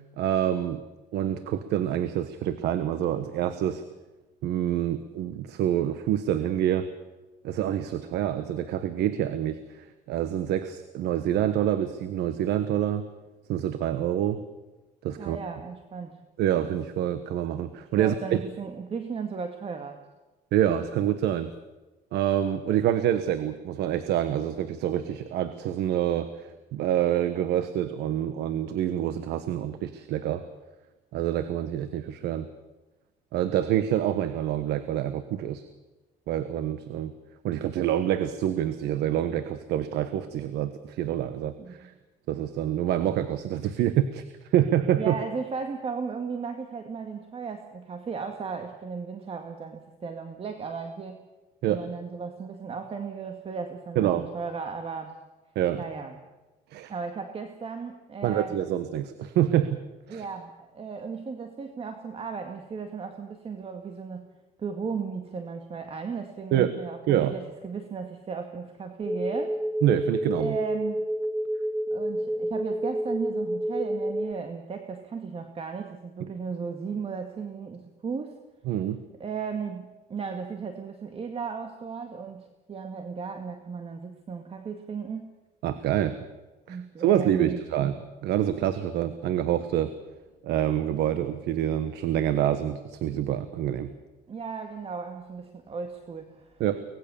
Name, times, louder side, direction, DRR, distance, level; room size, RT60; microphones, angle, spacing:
voice 1, 0.2-0.8 1.1-3.8 4.4-6.9 7.4-13.1 13.5-14.4 15.0-15.4 16.4-18.4 20.5-21.5 22.1-30.4 31.1-32.5 33.3-35.6 36.3-37.1 37.4-41.9 42.3-44.2 44.5-45.1 51.6-51.9 53.9-54.3 55.5-55.8 56.7-56.9 58.2-59.8 60.1-60.2 66.5-66.8 67.1-67.3 69.8-70.5 78.7-79.0 85.6-86.2 86.7-87.9 88.2-89.9 90.4-93.9 96.6-96.9, right 11 dB, 80° right, 11 dB, 1.3 m, -26 dB
voice 2, 15.2-16.2 18.0-20.0 41.6-41.9 45.0-51.3 51.7-55.2 55.7-56.1 56.9-58.6 60.1-64.3 64.6-69.6 70.4-71.0 71.9-78.4 79.2-85.3 86.7-87.6 94.3-96.6, right 5 dB, 35° right, 6 dB, 2.0 m, -35 dB
sound 1, 69.0-74.3, equal, 5° right, 0.8 m, -29 dB
24.5 x 19.5 x 7.0 m, 1.1 s
cardioid pair, 110°, 17 cm